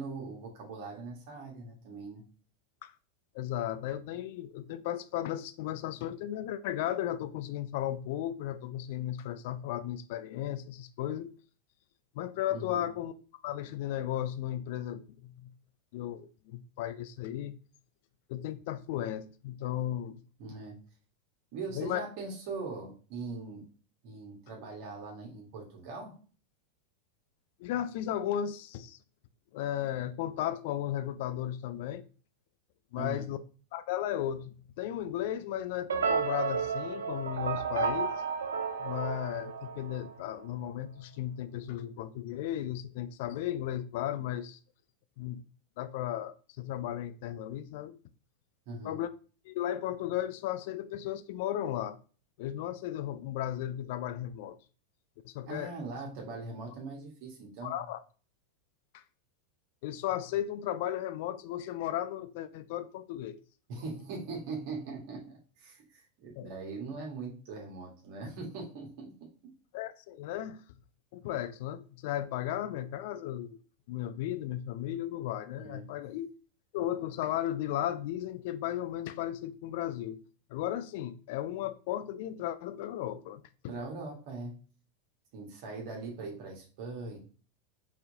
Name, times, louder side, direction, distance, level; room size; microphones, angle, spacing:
voice 1, 0.0-2.2 12.5-12.8 20.4-20.8 21.5-23.6 24.0-26.1 33.0-33.3 48.7-49.0 55.5-57.7 63.7-69.1 75.6-75.8 83.7-84.6 85.3-87.2, right 3 dB, 55° right, 1.4 m, -41 dB
voice 2, 3.3-11.4 12.1-13.1 13.4-15.5 15.9-17.5 18.3-20.2 21.7-22.0 27.6-29.0 29.5-32.0 32.9-33.4 33.7-38.2 38.8-44.6 45.2-45.4 45.8-48.0 48.8-49.1 49.4-52.0 52.4-54.6 55.2-55.7 57.6-58.0 58.9-59.0 59.8-63.4 66.4-66.5 69.7-70.6 71.1-73.6 73.9-76.3 76.7-80.2 80.5-83.8, left 12 dB, 60° left, 0.4 m, -35 dB
sound 1, 35.9-40.2, right 6 dB, 80° right, 0.5 m, -32 dB
4.4 x 3.5 x 2.7 m
hypercardioid pair, 90°, 0 cm